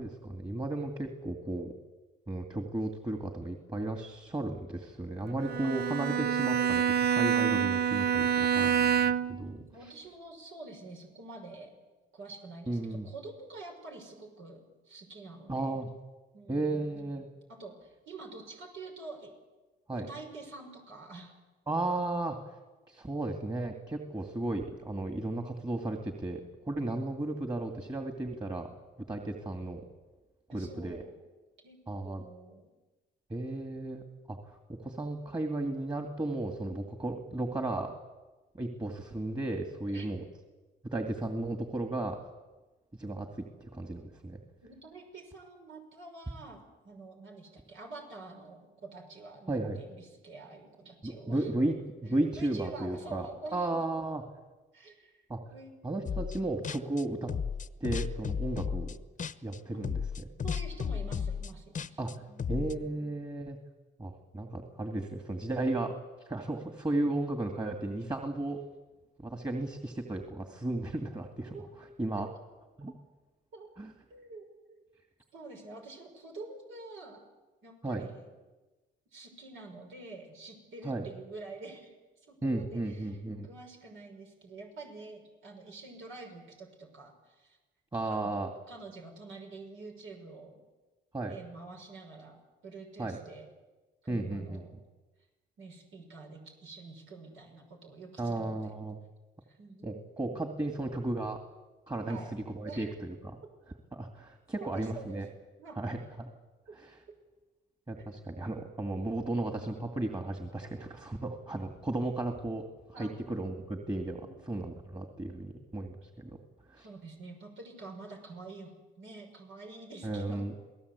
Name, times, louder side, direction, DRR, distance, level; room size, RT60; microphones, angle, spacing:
voice 1, 0.0-1.7 2.3-9.6 12.7-13.1 15.5-15.9 16.5-17.3 19.9-20.1 21.7-22.4 22.9-28.7 29.1-29.8 30.5-31.0 31.9-32.2 33.3-34.0 34.3-37.9 38.5-40.2 40.9-42.2 43.0-44.4 49.5-49.8 51.0-53.3 53.5-54.2 55.3-55.4 55.8-57.3 57.8-58.9 59.4-59.9 62.0-63.6 64.0-65.9 66.2-68.6 69.2-71.5 72.0-72.3 72.8-72.9 73.8-73.9 77.8-78.0 80.8-81.0 82.4-83.5 87.9-88.5 91.1-91.4 93.0-93.2 94.1-94.6 98.2-99.0 99.8-101.4 101.9-103.4 103.9-105.3 105.8-106.0 106.8-107.0 107.9-112.6 113.0-114.2 114.5-116.4 116.7-116.9 120.0-120.5, right 2 dB, 20° right, 5 dB, 2.5 m, -34 dB
Bowed string instrument, 5.4-9.5, right 8 dB, 55° right, 0.8 m, -27 dB
voice 2, 9.7-11.8 12.1-15.8 16.3-16.9 17.5-19.3 19.9-21.4 30.5-31.2 31.6-31.8 32.0-32.7 39.9-40.1 44.6-51.5 52.4-53.8 54.7-55.2 55.5-55.7 59.7-59.8 60.4-62.0 62.3-62.7 71.5-71.7 72.2-72.3 73.5-73.7 74.1-74.8 75.3-77.3 77.6-78.3 79.1-81.9 82.3-87.6 88.0-88.3 88.7-90.6 91.3-93.5 94.0-94.8 95.6-98.7 99.5-99.9 102.1-102.3 102.6-102.9 104.6-105.2 105.6-106.0 106.7-106.8 107.9-108.2 112.9-113.2 115.4-115.5 116.8-120.5, right 3 dB, 75° right, 2 dB, 6.2 m, -47 dB
sound 1, 56.1-56.4 56.6-59.6 59.8-62.7, left 7 dB, 40° left, 0.9 m, -34 dB
28.0 x 18.0 x 8.4 m, 1.2 s
cardioid pair, 90°, 20 cm